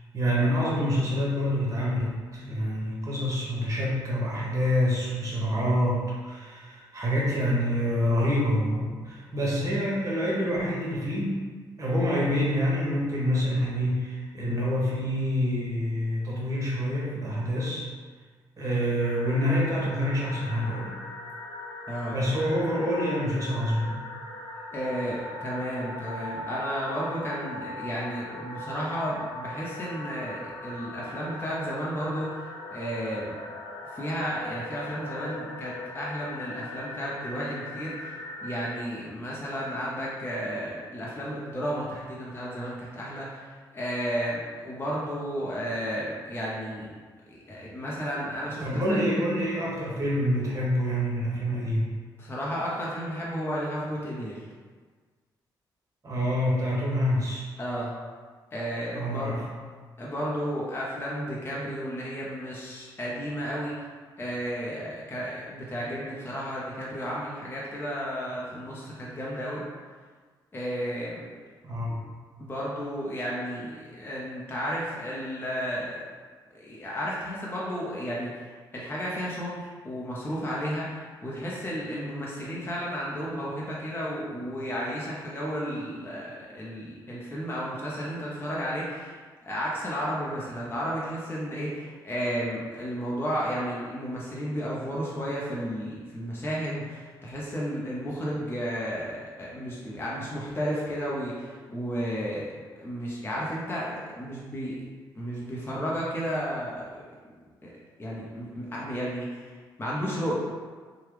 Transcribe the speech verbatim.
يعني معظم المسلسلات برضو اتعملت، يعني قصص متشابكة وأحداث وصراعات، حاجات يعني رهيبة. بس هي العيب الوحيد اللي فيه، أو هما عيبين يعني، ممكن مثلا إيه، إن هو فيه تطويل شوية في الأحداث، آه، والنهاية بتاعته ما كانتش أحسن حاجة برضه. اه. بس هو أوفر أول يعني مسلسل عظيم. آه، تمام تمام. انا برضو كان يعني بصراحة بحس ان الافلام بتاعت زمان برضو آه فيها، يعني في افلام زمان كانت احلى من الافلام بتاعت دلوقتي بكتير. يعني مثلا عندك آه الافلام الدراما تحديدا بتاعت زمان كانت احلى. آه وبرضو آه يعني مثلا انا طب شفت قول لي فيلم. قول لي إيه أكتر فيلم بتحبه يعني من الأفلام القديمة؟ بصراحة اكتر فيلم بحبه هو يو هاف جوت ايميل. آه، بتاع توم هانكس. اه. آه، آه، برضو عارف. برضو افلام ديكابريو اللي هي مش قديمة قوي. آه ك- بتعجبني بصراحة. ديكابريو عمل حاجات كده في النص كانت جامدة قوي. آه آه. برضو يعني انت عارف ال عارف تحس برضو يعني الحاجة فيها شغل ومصروف عليها، وتحس ال- الممثلين فعلا عندهم موهبة كده، و- ويعيشك في جو ال ال الفيلم او المسلسل اللي انت بتتفرج عليه. عكس العربي مثلا، العربي تحس ان ايه، آم، الموضوع يعني الممثلين بيأفوروا شوية في ال- في المشاهد. تحس ال- المخرج آه، مش بي يعني مش محترف كده، وي- ومش عارف انت، مش بي مش بيفرجك كده. يعني م- م- يعني ما عندوش رؤية.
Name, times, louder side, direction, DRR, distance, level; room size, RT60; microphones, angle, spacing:
voice 1, 0.1-11.3 11.8-17.8 18.6-20.9 22.1-24.0 48.6-51.9 56.0-57.5 58.9-59.4 71.6-72.0, equal, 40° right, -5 dB, 1.2 m, -27 dB
sound 1, 19.0-38.8, left 2 dB, 80° left, 0.5 m, -40 dB
voice 2, 24.7-32.4 32.7-33.3 33.9-38.2 38.4-46.9 47.3-49.0 52.2-54.4 57.6-57.9 58.5-59.3 60.0-63.7 64.2-69.6 70.5-71.2 71.9-72.0 72.4-76.0 76.5-78.4 78.7-89.1 89.5-102.5 102.8-104.7 105.1-106.9 107.6-107.7 108.0-109.5 109.8-110.3, equal, 25° left, -5 dB, 0.8 m, -33 dB
2.9 x 2.3 x 3.3 m, 1.5 s
supercardioid pair, 55°, 9 cm